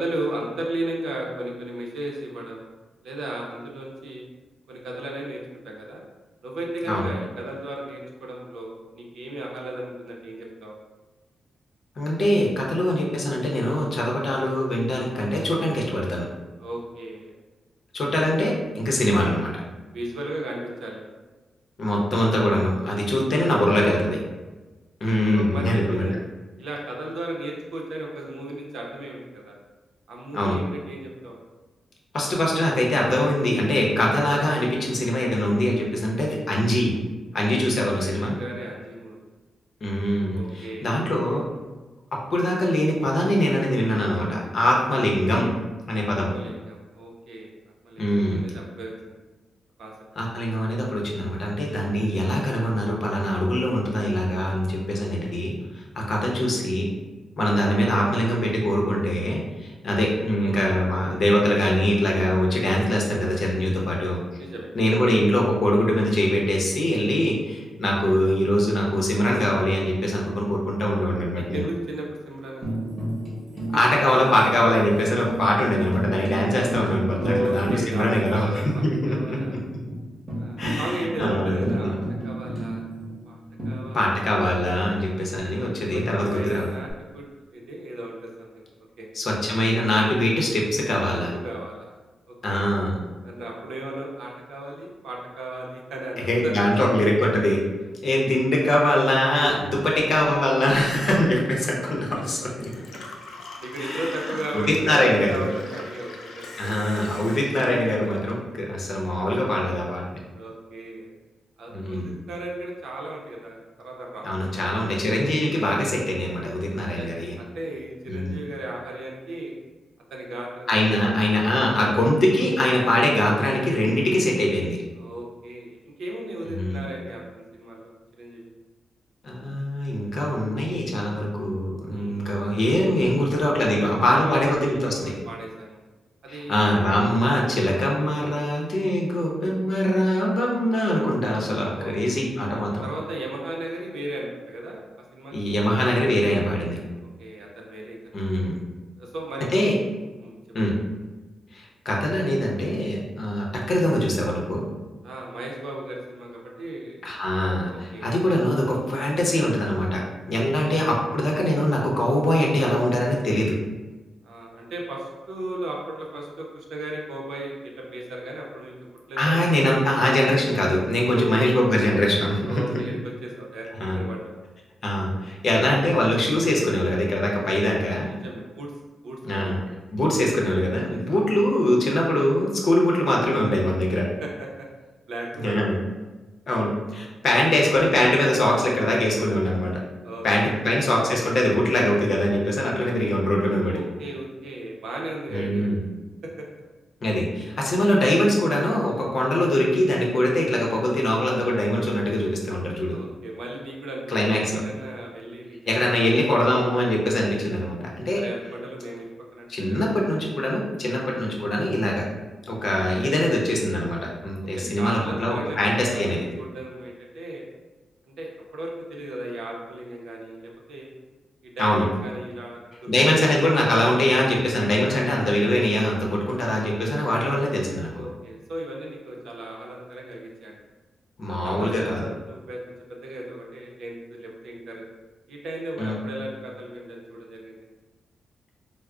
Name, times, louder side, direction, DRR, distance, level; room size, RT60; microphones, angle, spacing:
voice 1, 0.0-2.6 3.0-4.2 4.7-5.4 5.6-6.0 6.4-10.7 16.6-17.3 19.9-21.0 23.1-24.1 25.3-26.2 26.6-29.5 30.1-31.4 37.3-39.2 40.3-40.9 46.0-47.5 47.8-49.2 49.8-49.9 60.4-60.9 64.4-65.0 71.3-72.6 77.2-79.6 80.4-82.0 82.2-82.9 83.2-83.4 83.6-84.3 85.6-87.2 87.5-88.6 89.0-89.1 91.3-91.9 92.3-92.7 93.2-96.5 102.9-106.8 110.3-111.1 111.6-115.6 116.8-119.6 120.1-121.5 121.8-121.9 125.0-128.5 131.9-132.2 133.8-135.8 136.2-136.6 141.8-144.8 145.1-145.3 147.2-148.4 149.0-149.8 150.2-150.4 155.0-157.0 157.7-158.1 160.5-160.7 164.2-168.8 169.1-169.8 171.1-171.4 172.5-174.3 178.0-178.7 179.0-179.5 180.9-181.0 184.2-184.7 185.1-185.6 190.0-190.6 193.4-195.7 196.4-196.5 202.9-204.0 204.3-206.2 206.5-206.6 208.1-210.0 214.5-217.5 218.1-220.9 221.4-223.3 227.9-230.6 231.3-234.9 235.3-237.6, right 1 dB, 85° right, -1 dB, 0.6 m, -35 dB
voice 2, 12.0-16.3 17.9-19.5 21.8-24.2 25.0-26.0 30.3-30.6 32.1-36.9 37.3-38.3 39.8-41.4 42.3-45.5 45.9-46.3 48.0-48.4 50.2-56.9 57.4-64.2 64.7-71.7 73.7-79.8 80.6-81.9 83.9-86.7 89.1-91.3 92.4-93.0 96.3-97.6 98.0-102.5 103.8-104.1 104.5-105.5 106.6-110.0 111.7-112.2 114.2-117.3 118.1-118.4 120.7-124.8 126.5-126.9 129.2-135.1 136.3-142.8 145.3-146.8 148.1-148.5 149.5-149.7 150.5-150.7 151.5-154.7 157.0-160.0 160.3-163.6 169.2-172.8 173.8-174.0 174.8-178.1 179.2-179.6 179.9-184.1 185.4-185.8 186.5-189.7 190.2-193.8 195.3-195.8 197.0-203.0 204.1-204.6 205.7-208.2 209.5-212.0 212.5-216.2 221.6-221.9 222.9-227.9 231.2-232.0 235.8-236.0, left 1 dB, 55° left, -1 dB, 0.7 m, -23 dB
Tambourine, 72.6-78.3 78.6-78.7 79.1-79.5 79.9-80.0 80.3-84.4 85.9-86.9, right 1 dB, 35° right, 1.3 m, -32 dB
Gurgling / Water tap faucet / Sink (filling or washing), 99.3-108.8 109.1-110.0, left 3 dB, 85° left, 0.4 m, -43 dB
4.6 x 2.0 x 2.4 m, 1.2 s
cardioid pair, 105°, 0 cm